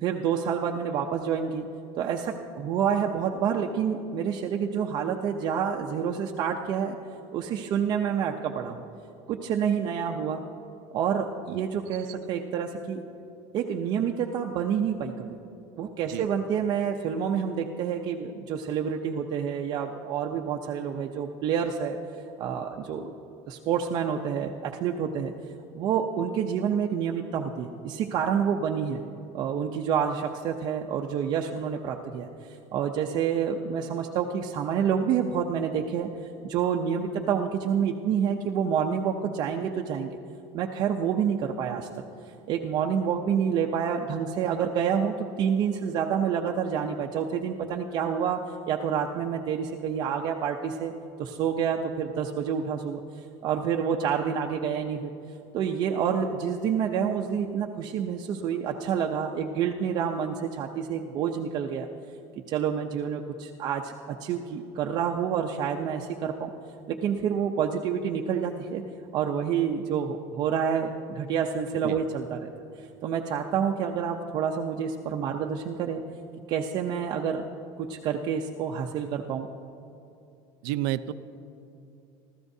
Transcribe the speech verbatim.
फिर दो साल बाद मैंने वापस ज्वाइन की। तो ऐसा हुआ है बहुत बार, लेकिन मेरे शरीर की जो हालत है, जहाँ ज़ीरो से स्टार्ट किया है उसी शून्य में मैं अटका पड़ा हूँ, कुछ नहीं नया हुआ। और ये जो कह सकते हैं एक तरह से कि एक नियमितता बनी नहीं पाई कभी। वो कैसे जी। बनती है, मैं फ़िल्मों में हम देखते हैं कि जो सेलिब्रिटी होते हैं या और भी बहुत सारे लोग हैं जो प्लेयर्स हैं, जो स्पोर्ट्समैन होते हैं, एथलीट होते हैं, वो उनके जीवन में एक नियमितता होती है, इसी कारण वो बनी है उनकी जो आज शख्सियत है और जो यश उन्होंने प्राप्त किया है। और जैसे मैं समझता हूँ कि सामान्य लोग भी है बहुत, मैंने देखे हैं जो नियमितता उनके जीवन में इतनी है कि वो मॉर्निंग वॉक को जाएंगे तो जाएंगे। मैं खैर वो भी नहीं कर पाया आज तक, एक मॉर्निंग वॉक भी नहीं ले पाया ढंग से। अगर गया हूँ तो तीन दिन से ज़्यादा मैं लगातार जा नहीं पाया। चौथे दिन पता नहीं क्या हुआ, या तो रात में मैं देरी से कहीं आ गया पार्टी से तो सो गया, तो फिर दस बजे उठा सुबह, और फिर वो चार दिन आगे गया ही नहीं फिर। तो ये, और जिस दिन मैं गया हूँ उस दिन इतना खुशी महसूस हुई, अच्छा लगा, एक गिल्ट नहीं रहा मन से, छाती से एक बोझ निकल गया कि चलो मैं जीवन में कुछ आज अचीव की कर रहा हूँ और शायद मैं ऐसे ही कर पाऊँ। लेकिन फिर वो पॉजिटिविटी निकल जाती है और वही जो हो रहा है घटिया सिलसिला वही चलता रहता है। तो मैं चाहता हूँ कि अगर आप थोड़ा सा मुझे इस पर मार्गदर्शन करें कि कैसे मैं अगर कुछ करके इसको हासिल कर पाऊँ। जी, मैं तो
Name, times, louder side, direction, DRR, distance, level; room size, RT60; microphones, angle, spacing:
voice 1, 0.0-1.7 2.0-7.0 7.3-8.8 9.3-10.4 10.9-13.0 13.5-15.4 15.8-22.0 22.4-23.1 23.5-25.3 25.7-29.0 29.3-32.3 32.7-36.1 36.4-40.1 40.5-41.9 42.5-50.9 51.2-53.0 53.4-55.1 55.5-61.9 62.5-66.5 66.9-68.8 69.1-72.5 72.8-76.0 76.5-77.5 77.8-79.5, right 7 dB, 40° right, 2 dB, 0.6 m, -28 dB
voice 2, 80.6-81.1, right 14 dB, 85° right, 12 dB, 0.6 m, -30 dB
27.5 x 13.5 x 2.7 m, 2.7 s
cardioid pair, 170°, 11 cm